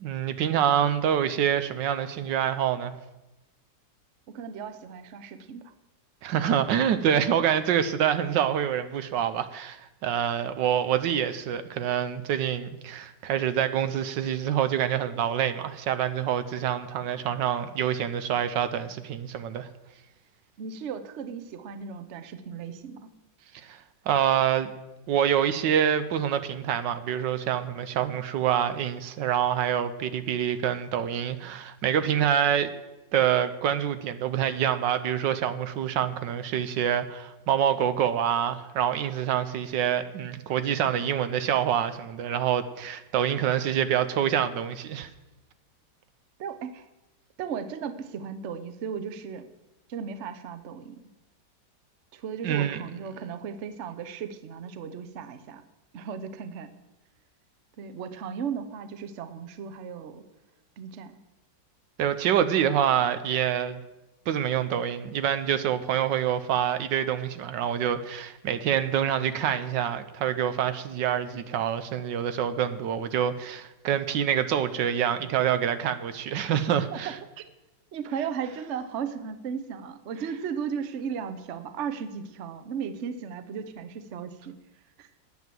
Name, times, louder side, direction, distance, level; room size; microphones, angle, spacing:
voice 1, 0.0-2.9 6.2-19.7 23.7-23.8 24.1-24.7 25.1-32.7 33.1-45.1 52.4-52.8 62.0-63.8 64.3-77.1, right 9 dB, 75° right, 1.4 m, -26 dB
voice 2, 4.3-5.7 20.6-23.1 46.4-46.9 47.4-49.5 49.9-51.0 52.1-55.6 55.9-56.7 57.8-60.2 60.8-61.2 76.9-77.4 77.9-84.5 85.0-85.1, right 7 dB, 55° right, 0.9 m, -36 dB
9.3 x 9.2 x 7.5 m
omnidirectional pair, 2.0 m